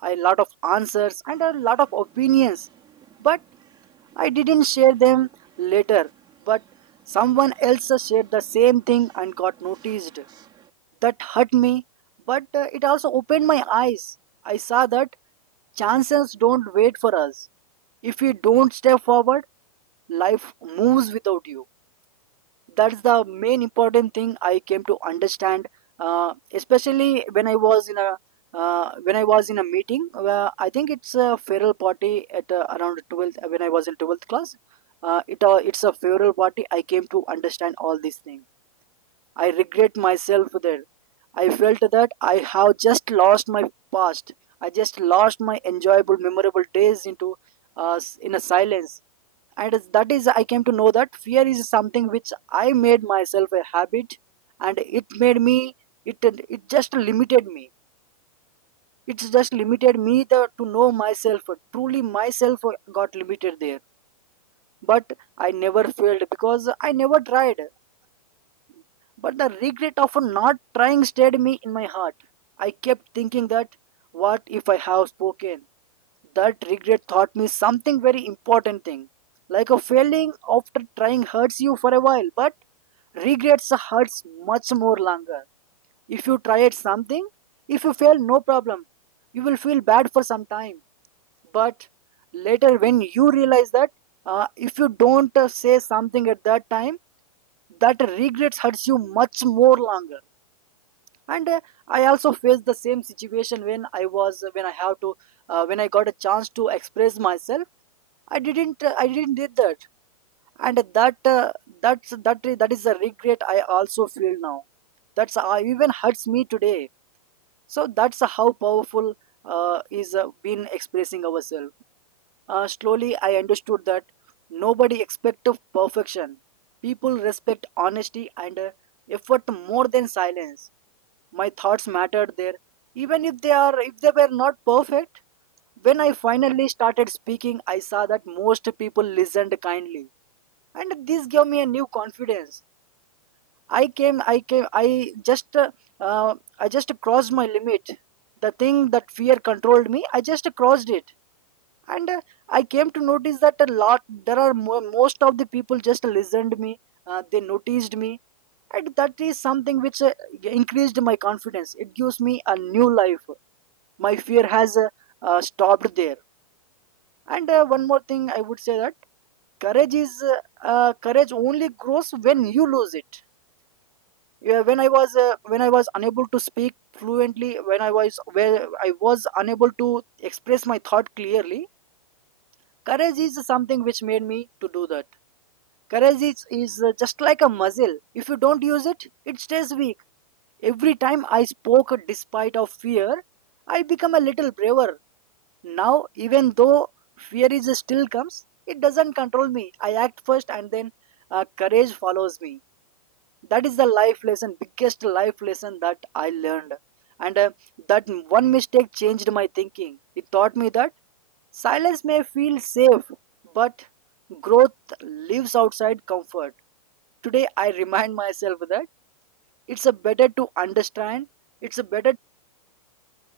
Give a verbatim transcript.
a lot of answers and a lot of opinions, but I didn't share them later. But someone else shared the same thing and got noticed. That hurt me, but uh, it also opened my eyes. I saw that chances don't wait for us. If you don't step forward, life moves without you. That's the main important thing I came to understand, uh, especially when I was in a uh, when I was in a meeting where I think it's a farewell party at uh, around twelfth, uh, when I was in twelfth class. Uh, it uh, it's a farewell party. I came to understand all these things. I regret myself there. I felt that I have just lost my past. I just lost my enjoyable, memorable days into uh, s- in a silence. And that is, I came to know that fear is something which I made myself a habit, and it made me. It it just limited me. It's just limited me the, to know myself. Truly, myself got limited there. But I never failed because I never tried. But the regret of not trying stayed me in my heart. I kept thinking that what if I have spoken? That regret taught me something very important thing. Like a failing after trying hurts you for a while, but regrets hurts much more longer. If you tried something, if you fail, no problem. You will feel bad for some time. But later, when you realize that uh, if you don't uh, say something at that time, that regrets hurts you much more longer. And uh, I also faced the same situation when I was when I have to uh, when I got a chance to express myself. I didn't uh, I didn't did that, and that uh, that's that i- that is a regret I also feel now. That's uh, even hurts me today. So that's how powerful uh, is uh, been expressing ourselves. Uh, slowly, I understood that nobody expect of perfection. People respect honesty and uh, effort more than silence. My thoughts mattered there, even if they are if they were not perfect. When I finally started speaking, I saw that most people listened kindly, and this gave me a new confidence. I came, I came, I just, uh, uh, I just crossed my limit. The thing that fear controlled me, I just crossed it, and uh, I came to notice that a lot. There are mo- most of the people just listened me. Uh, they noticed me, and that is something which uh, increased my confidence. It gives me a new life. My fear has uh, uh, stopped there. And uh, one more thing, I would say that courage is uh, uh, courage only grows when you lose it. Yeah, when I was uh, when I was unable to speak fluently, when I was where I was unable to express my thought clearly, courage is something which made me to do that. Courage is, is uh, just like a muscle. If you don't use it, it stays weak. Every time I spoke despite of fear, I become a little braver. Now, even though fear is still comes, it doesn't control me. I act first, and then uh, courage follows me. That is the life lesson, biggest life lesson that I learned. And uh, that one mistake changed my thinking. It taught me that silence may feel safe, but growth lives outside comfort. Today I remind myself that it's a better to understand, it's a better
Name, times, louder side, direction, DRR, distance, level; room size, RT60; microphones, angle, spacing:
voice 1, 0.0-2.6 3.2-3.4 4.2-5.3 5.6-6.1 6.5-6.6 7.1-10.2 11.0-11.8 12.3-14.1 14.4-15.1 15.8-17.5 18.0-19.4 20.1-21.6 22.8-25.6 26.0-28.2 28.5-34.5 35.0-38.4 39.4-40.8 41.4-44.2 44.6-47.3 47.8-48.9 49.6-54.1 54.6-55.7 56.1-57.7 59.1-63.8 64.9-65.0 65.4-67.7 69.2-72.1 72.6-73.7 74.1-75.6 76.4-79.1 79.5-82.5 83.1-85.4 86.1-87.3 87.7-88.8 89.3-90.8 91.5-91.7 92.3-93.9 94.3-97.0 97.8-100.2 101.3-101.6 101.9-105.1 105.5-107.6 108.3-109.8 110.6-111.5 111.8-114.6 115.2-116.9 117.7-119.1 119.4-121.7 122.5-124.0 124.5-126.3 126.8-128.7 129.1-130.6 131.3-132.6 133.0-135.1 135.8-140.1 140.7-142.5 143.7-145.7 146.0-148.0 148.4-151.0 151.9-152.2 152.5-156.8 157.1-158.2 158.7-163.2 164.0-164.9 165.2-166.2 167.3-168.9 169.6-173.0 174.4-176.7 177.0-181.7 182.9-185.0 185.9-188.9 189.3-189.9 190.6-193.2 193.7-195.0 195.6-196.9 197.2-198.4 198.7-200.9 201.3-202.6 203.5-206.8 207.2-207.5 207.9-210.0 210.3-210.9 211.6-213.0 213.5-213.7 214.3-214.7 215.0-216.5 217.2-218.9 219.7-221.3 221.7-222.2, right 13 dB, 65° right, 0.7 m, -21 dB
sound 1, 1.3-10.7, right 11 dB, 20° right, 2.7 m, -54 dB
open air
hypercardioid pair, 145°, 20 cm